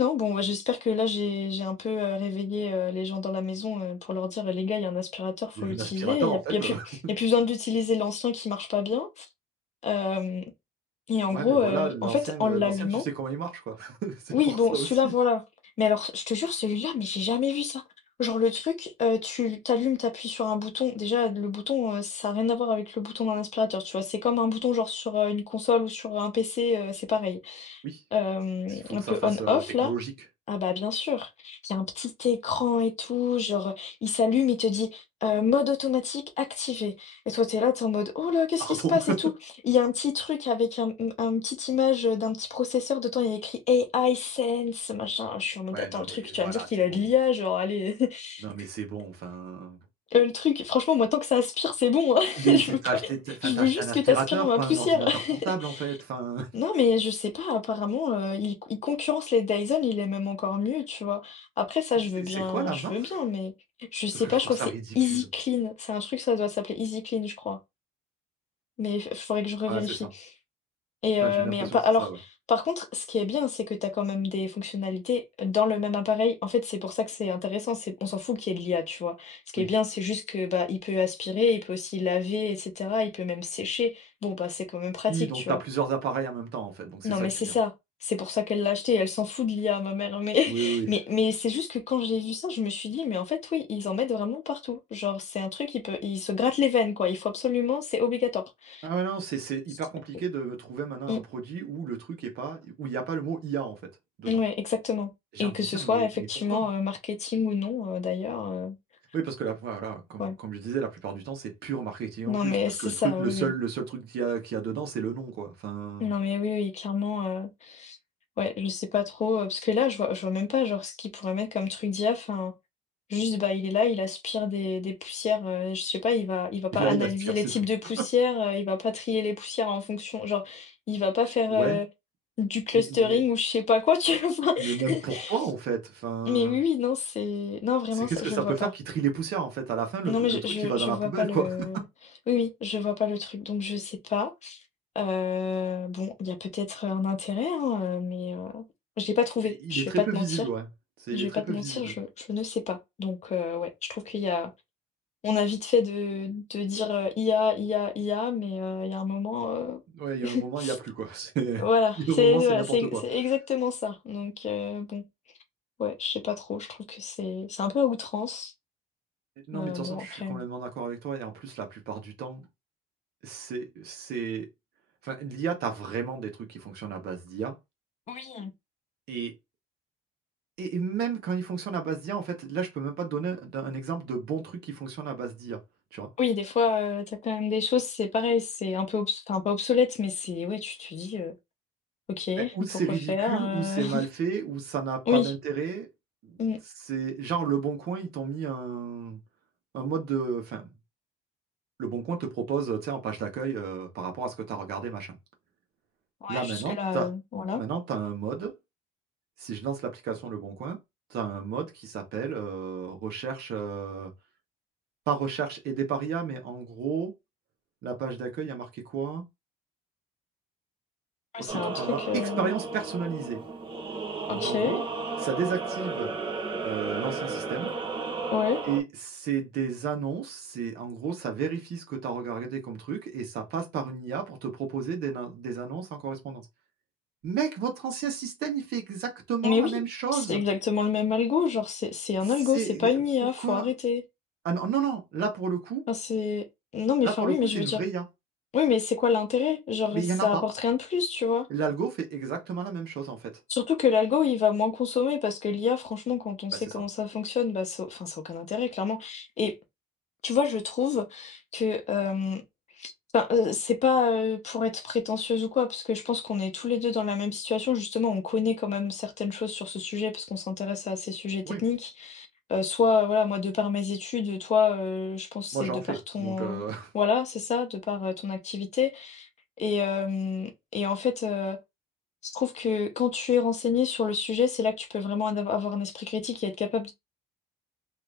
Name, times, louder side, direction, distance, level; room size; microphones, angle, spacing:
voice 1, 0.0-6.7 7.1-9.3 9.8-10.4 11.1-13.0 14.3-15.4 15.8-17.8 18.2-27.8 28.1-29.9 30.5-39.3 39.6-48.4 50.1-52.8 53.4-55.8 56.5-63.5 63.8-64.6 65.0-67.6 68.8-70.2 71.0-85.6 87.0-87.7 88.0-98.9 101.1-101.2 104.3-105.1 105.4-108.8 110.2-110.4 112.3-113.5 116.0-118.0 118.4-122.5 123.1-131.9 132.4-135.3 136.3-138.7 140.1-141.8 142.3-144.6 144.9-148.6 149.0-150.4 151.1-154.5 155.2-159.8 160.2-160.7 161.6-165.0 165.8-168.5 169.5-170.4 178.1-178.5 186.2-191.3 192.2-192.5 193.1-194.1 195.1-195.3 196.4-196.6 206.2-207.6 221.3-222.5 224.3-224.8 228.3-228.6 239.4-239.8 240.1-244.0 245.9-246.4 246.7-247.8 248.5-251.5 253.5-259.5 260.2-262.4 262.8-276.6 276.9-279.3 279.6-281.6 282.2-286.9, left 6 dB, 45° left, 0.8 m, -27 dB
voice 2, 5.6-6.8 11.3-14.9 27.8-28.0 28.7-30.1 38.6-39.0 45.7-47.0 48.4-49.8 52.4-56.5 62.2-63.2 64.1-65.2 69.7-70.0 71.2-72.2 79.6-79.7 85.1-87.5 90.5-90.9 98.8-103.8 104.2-104.4 105.3-106.7 109.1-116.1 126.7-127.4 131.5-131.8 132.7-133.2 134.6-136.6 137.9-141.8 149.4-150.7 151.0-152.0 159.9-161.6 162.1-163.0 169.5-172.4 173.2-174.5 175.0-177.5 179.1-179.3 180.6-185.6 185.9-186.1 192.4-195.9 196.2-196.4 196.9-199.2 199.7-200.6 201.8-205.1 206.3-207.1 207.5-208.5 209.4-210.8 211.1-214.1 215.1-217.1 217.8-219.2 221.4-223.4 224.3-224.8 225.2-226.1 226.6-227.7 228.6-236.5 237.2-240.4 242.4-243.7 244.4-245.9 247.0-248.0 249.9-250.4 251.5-253.3 256.7-256.8 271.5-271.6 275.5-276.9, right 6 dB, 70° right, 1.1 m, -32 dB
sound 1, 221.5-228.8, right 4 dB, 30° right, 0.8 m, -33 dB
2.8 x 2.6 x 3.3 m
cardioid pair, 110°, 17 cm